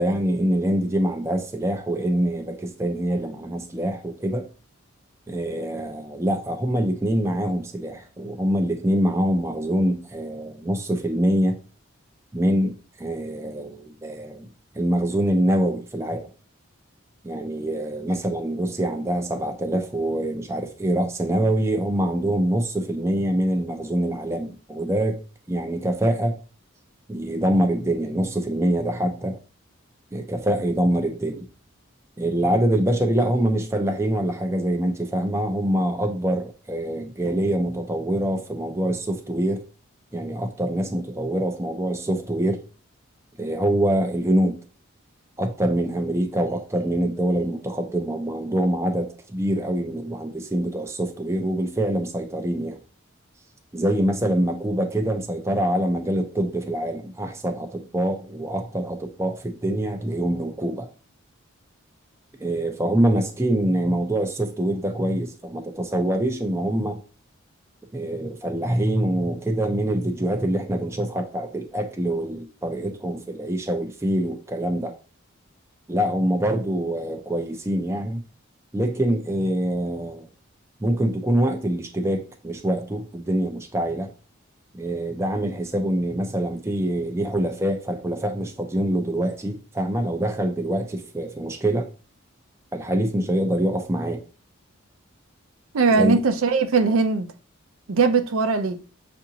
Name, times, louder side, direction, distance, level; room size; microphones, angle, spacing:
voice 1, 0.0-4.5 5.3-11.6 12.3-14.5 14.7-16.3 17.2-25.2 25.5-26.4 27.1-29.4 30.1-31.5 32.2-39.6 40.1-42.6 43.4-44.6 45.4-52.8 53.7-60.9 62.4-67.0 67.9-75.0 75.9-78.2 78.7-80.3 80.8-84.1 84.7-91.9 92.7-94.2 95.9-96.2, right 1 dB, 15° right, 0.4 m, -25 dB
voice 2, 95.7-97.3 97.9-98.8, right 4 dB, 80° right, 0.5 m, -20 dB
6.8 x 2.5 x 2.8 m
head